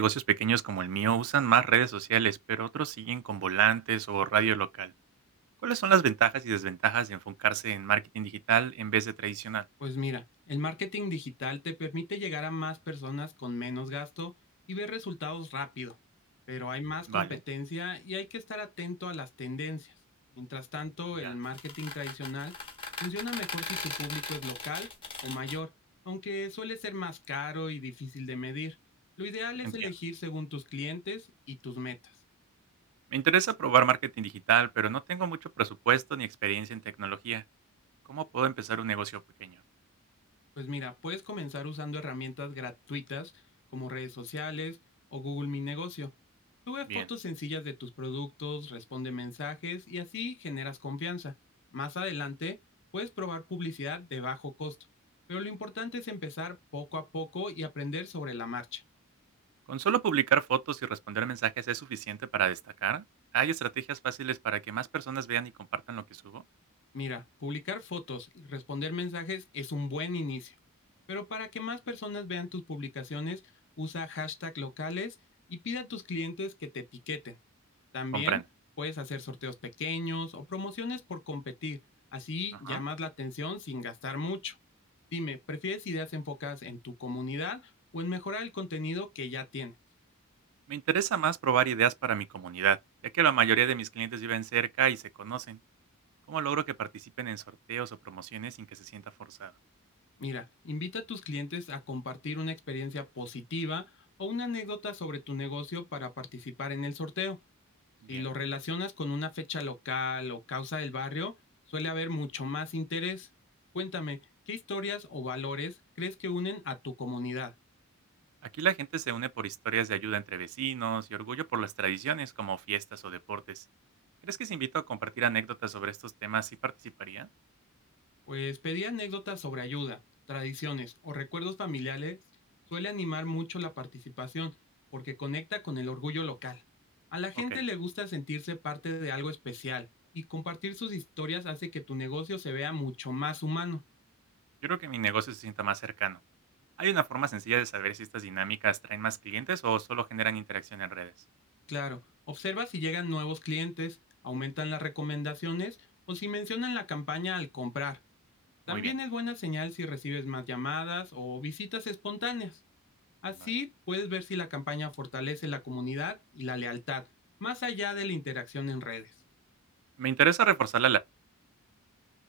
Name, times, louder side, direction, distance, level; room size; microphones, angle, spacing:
voice 1, 0.0-4.9 5.6-9.6 17.1-17.4 21.2-21.3 29.6-29.9 33.1-37.4 38.1-39.5 46.9-47.1 59.7-63.0 63.3-66.4 78.1-78.4 82.7-82.8 90.7-92.8 93.1-95.6 96.3-97.4 97.7-99.0 99.3-99.5 108.1-108.2 118.6-123.6 124.2-126.7 127.0-127.3 137.5-137.6 144.6-146.2 146.8-151.1 158.7-158.9 170.0-171.0, right 9 dB, 75° right, 0.4 m, -29 dB
voice 2, 9.8-14.3 14.7-15.9 16.5-19.9 20.4-22.5 23.0-24.9 25.2-25.7 26.1-28.7 29.2-32.0 40.6-43.3 43.7-44.8 45.1-46.1 46.7-51.3 51.7-52.6 52.9-54.8 55.3-58.8 66.9-70.5 71.1-73.4 73.8-75.1 75.5-77.4 77.9-78.4 78.8-81.8 82.1-84.5 85.1-87.6 87.9-89.7 100.2-103.8 104.2-107.4 108.1-111.4 111.7-113.3 113.7-114.2 114.5-117.5 128.3-130.0 130.3-132.2 132.7-134.5 134.9-136.6 137.1-139.9 140.1-143.8 151.7-152.0 152.3-154.0 154.2-155.8 156.1-158.0 158.7-162.6 163.2-167.0 167.4-169.1, left 3 dB, 55° left, 0.7 m, -36 dB
sound 1, 21.4-25.6, left 3 dB, 25° left, 0.8 m, -38 dB
3.0 x 3.0 x 2.4 m
head